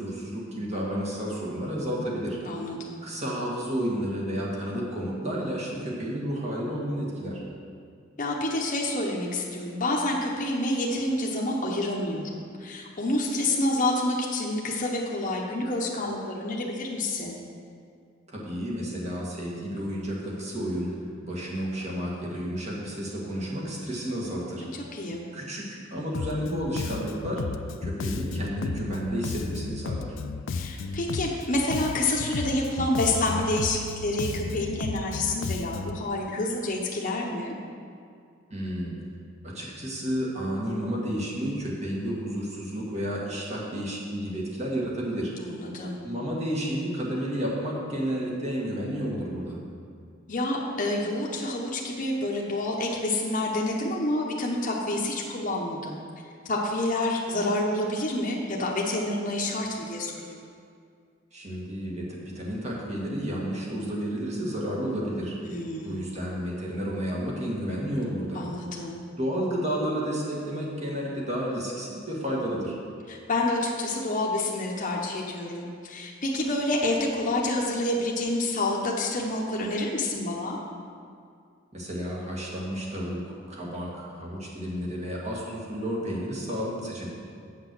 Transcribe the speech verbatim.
huzursuzluk gibi davranışsal sorunlar azaltabilir. Anladım. Kısa hafıza oyunları veya tanıdık komutlar yaşlı köpeğin ruh halini olumlu etkiler. Ya bir de şey söylemek istiyorum. Bazen köpeğime yeterince zaman ayıramıyorum. Onun stresini azaltmak için kısa ve kolay günlük alışkanlıklar önerebilir misin? Tabii, mesela sevdiği bir oyuncakla kısa oyun, başını okşamak ya da yumuşak bir sesle konuşmak stresini azaltır. Ay, çok iyi. Küçük ama düzenli bu alışkanlıklar köpeğin kendini güvende hissetmesini sağlar. Peki mesela kısa sürede yapılan beslenme değişiklikleri köpeğin enerjisini veya ruh halini hızlıca etkiler mi? Hmm, Açıkçası ani mama değişimi köpeğinde huzursuzluk veya iştah değişikliği gibi etkiler yaratabilir. Anladım. Mama değişimini kademeli yapmak genellikle en güvenli yoldur burada. Ya e, yoğurt ve havuç gibi böyle doğal ek besinler denedim ama vitamin takviyesi hiç kullanmadım. Takviyeler zararlı olabilir mi? Ya da veteriner onayı şart mı diye soruyorum. Şimdi vit- vitamin takviyeleri yanlış dozda verilirse zararlı olabilir. Bu Hmm, yüzden veteriner onayı almak en güvenli yol burada. anladım. Doğal gıdalarla desteklemek genellikle daha risksiz ve faydalıdır. Ben de açıkçası doğal besinleri tercih ediyorum. Peki böyle evde kolayca hazırlayabileceğim sağlıklı atıştırmalıklar önerir misin bana? Mesela haşlanmış tavuk, kabak, havuç dilimleri ve az tuzlu lor peyniri sağlıklı seçenek.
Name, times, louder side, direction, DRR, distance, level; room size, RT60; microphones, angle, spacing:
voice 1, 0.0-2.4 3.0-7.4 18.3-20.9 21.2-24.7 25.3-27.4 27.8-30.1 38.5-39.0 39.4-45.3 46.0-49.6 61.3-65.4 65.8-68.4 69.1-72.7 81.7-87.1, equal, 35° right, -4 dB, 1.8 m, -31 dB
voice 2, 2.5-3.0 8.2-17.4 24.9-25.2 30.5-37.5 45.4-46.0 50.3-56.0 56.5-60.4 65.4-66.0 68.3-69.0 73.1-80.6, left 1 dB, 40° left, -2 dB, 0.9 m, -28 dB
Bass guitar, 26.1-26.5 26.8-31.4 31.7-36.0, left 4 dB, 70° left, 0.4 m, -33 dB
8.2 x 5.8 x 6.1 m, 2.3 s
head